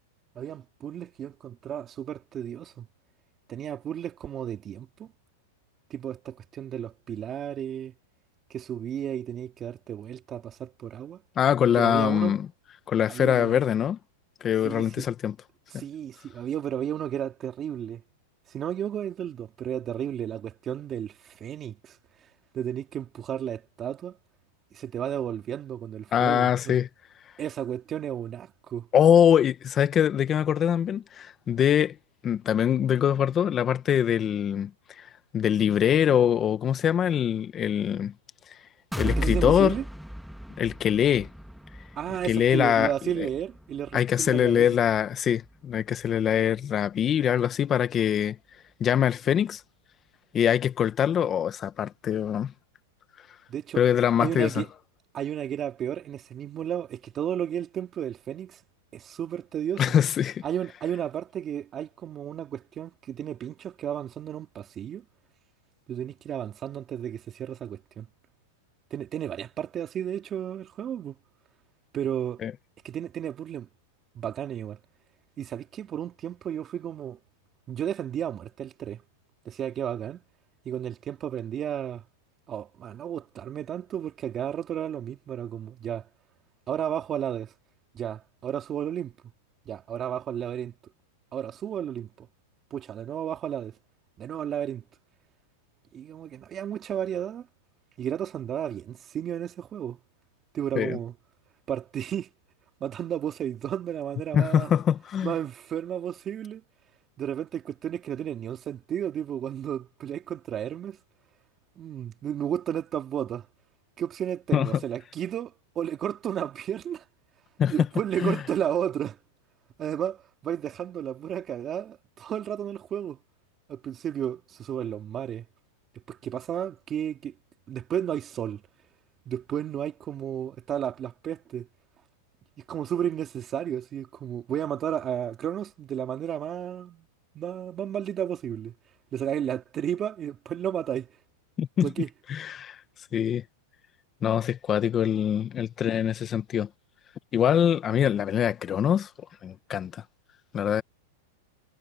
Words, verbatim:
Habían puzzles que yo encontraba súper tediosos. Tenía puzzles como de tiempo, tipo esta cuestión de los pilares, que subía y tenías que darte vuelta a pasar por agua. Ah, con Pero había la, uno, mm, con la esfera y verde, ¿no? Que sí, ralentiza el sí, tiempo. Sí. sí, sí, había, pero había uno que era terrible. Si no me equivoco es del dos, pero era terrible. La cuestión del Fénix, de tenéis que empujar la estatua y se te va devolviendo con el fuego. Ah, sí. Esa cuestión es un asco. Oh, y ¿sabes qué, de qué me acordé también? De, mm, también del God of War dos, la parte del, del librero, o ¿cómo se llama? El, el, el ¿Eso es escritor, imposible? el que lee, Ah, que eso, lee que le, le la... hacía le- leer y le hay que rompí la hacerle leer cabeza. la... Sí, hay que hacerle leer la Biblia, algo así, para que llame al Fénix, y hay que escoltarlo. Oh, esa parte, weón. De Creo hecho, que es de las más hay una tediosas. que, hay una que era peor en ese mismo lado. Es que todo lo que es el templo del Fénix es súper tedioso. Sí. Hay un, hay una parte que hay como una cuestión que tiene pinchos que va avanzando en un pasillo. Tú tenés que ir avanzando antes de que se cierre esa cuestión. Tiene, tiene varias partes así, de hecho, el juego, po. Pero Eh, es que tiene, tiene puzzles bacanes igual. Y sabéis que por un tiempo yo fui como. Yo defendía a muerte el tres. Decía que bacán. Y con el tiempo aprendí a, a, a no gustarme tanto porque a cada rato era lo mismo. Era como, ya, ahora bajo al Hades. Ya, ahora subo al Olimpo. Ya, ahora bajo al laberinto. Ahora subo al Olimpo. Pucha, de nuevo bajo al Hades. De nuevo al laberinto. Y como que no había mucha variedad. Y Kratos andaba bien simio en ese juego. Tipo, era eh. como partí matando a Poseidón de la manera más, más enferma posible. De repente hay cuestiones que no tienen ni un sentido, tipo cuando peleáis contra Hermes. "Mm, me me gustan estas botas. ¿Qué opciones tengo? ¿Se las quito o le corto una pierna y después le corto la otra? Además, vais dejando la pura cagada todo el rato en el juego. Al principio se suben los mares. Después, ¿qué pasa? Que, que- Después no hay sol. Después no hay como... Están las, las pestes. Y es como súper innecesario, así. Es como... Voy a matar a, a Cronos de la manera más, más... más maldita posible. Le sacáis la tripa y después lo matáis. ¿Por qué? Sí, no, sí es cuático el, el tren en ese sentido. Igual, a mí la pelea de Cronos, oh, me encanta. La verdad.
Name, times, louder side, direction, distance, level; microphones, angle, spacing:
voice 1, 0.3-2.9 3.5-5.1 5.9-7.9 8.5-11.2 11.7-12.4 13.1-13.6 14.6-15.0 15.7-18.0 18.5-22.0 22.5-24.2 24.7-26.7 27.4-28.9 39.0-39.8 42.0-44.7 53.5-53.8 54.2-54.7 55.1-58.6 58.9-59.8 60.4-65.0 65.9-68.1 68.9-71.2 71.9-72.4 72.8-73.7 74.1-74.8 75.4-77.2 77.7-79.0 79.4-80.2 80.6-82.0 82.5-86.1 86.7-87.5 87.9-89.1 89.6-90.7 91.3-92.3 92.7-93.8 94.2-94.8 95.9-97.5 98.0-100.0 100.5-101.1 101.7-102.3 102.8-104.7 105.2-106.6 107.2-111.0 111.8-113.5 114.0-117.0 117.7-119.2 119.8-123.2 123.7-125.5 126.1-127.3 127.7-128.6 129.2-131.7 132.7-137.1 137.3-138.7 139.1-141.1 141.8-142.1, right 9 dB, 25° right, 3.1 m, -33 dB
voice 2, 11.4-12.5 12.9-14.0 14.4-15.3 26.1-26.9 28.9-31.9 32.2-34.7 35.0-35.1 35.3-38.1 39.0-39.7 40.6-41.3 42.2-42.9 43.2-43.3 43.9-48.4 48.8-49.6 50.3-52.5 53.8-54.6 59.8-60.4 72.4-72.5 100.7-101.0 104.3-105.3 114.5-114.7 117.6-117.7 118.2-118.4 141.6-141.9 142.3-142.8 143.1-143.4 144.2-146.7 147.3-149.1 149.4-150.0 150.5-150.8, left 9 dB, 20° left, 1.4 m, -23 dB
sound 1, 38.9-46.7 47.1-47.2 47.6-47.7, equal, ahead, 2.0 m, -35 dB
supercardioid pair, 150°, 0 cm